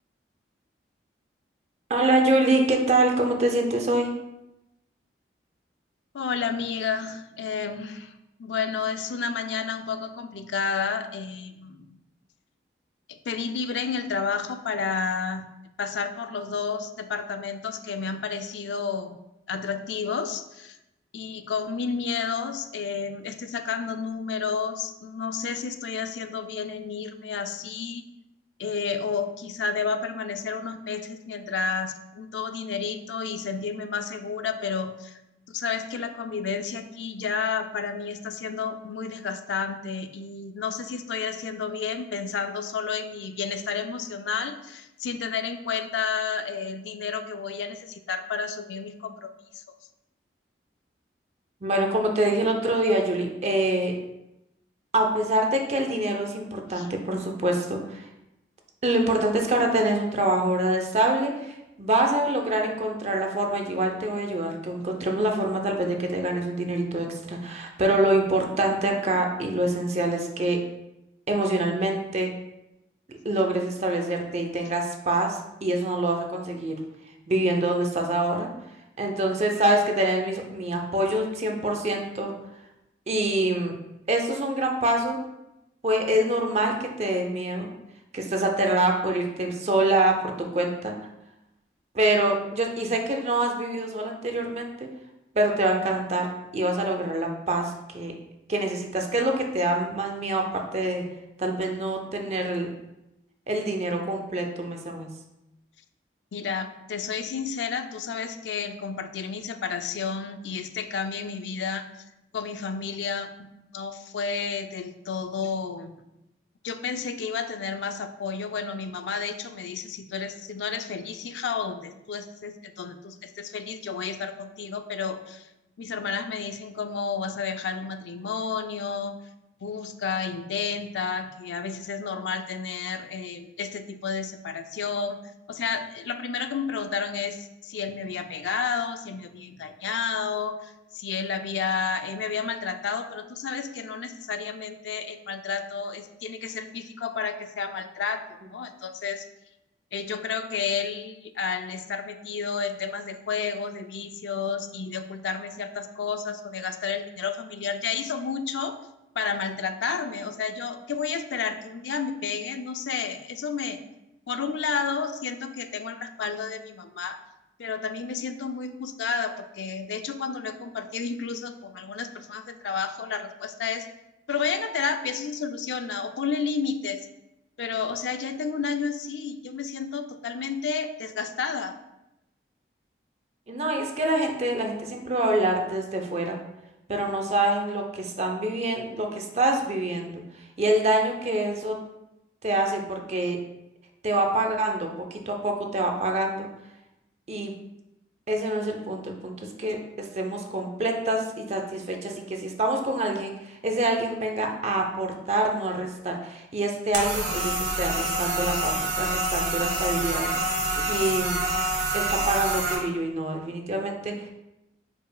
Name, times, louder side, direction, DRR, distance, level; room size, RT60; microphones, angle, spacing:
voice 1, 1.9-4.1 51.6-53.9 54.9-58.0 58.8-70.6 71.3-72.3 73.2-76.8 77.3-78.5 79.0-82.3 83.1-83.7 84.1-85.2 85.8-87.7 88.1-90.9 91.9-94.9 95.3-98.1 98.5-101.0 101.4-102.7 103.5-105.1 183.5-186.4 186.9-190.2 190.6-191.8 192.4-193.4 194.0-196.5 197.3-197.5 198.3-199.3 199.6-211.4 211.9-214.1, right 1 dB, 40° right, 3 dB, 0.6 m, -25 dB
voice 2, 6.1-8.1 8.4-12.0 13.1-15.5 15.8-19.2 19.5-20.8 21.1-28.0 28.6-35.1 35.5-49.6 56.7-56.9 106.3-111.9 112.3-116.0 116.6-125.5 125.8-129.2 129.6-135.2 135.5-149.3 149.9-158.8 159.2-163.8 164.3-167.2 167.6-173.9 174.3-177.0 177.6-181.7, left 6 dB, 90° left, 9 dB, 0.4 m, -31 dB
sound 1, 206.9-212.7, right 2 dB, 75° right, 1.1 m, -27 dB
4.9 x 4.8 x 2.2 m, 0.90 s
head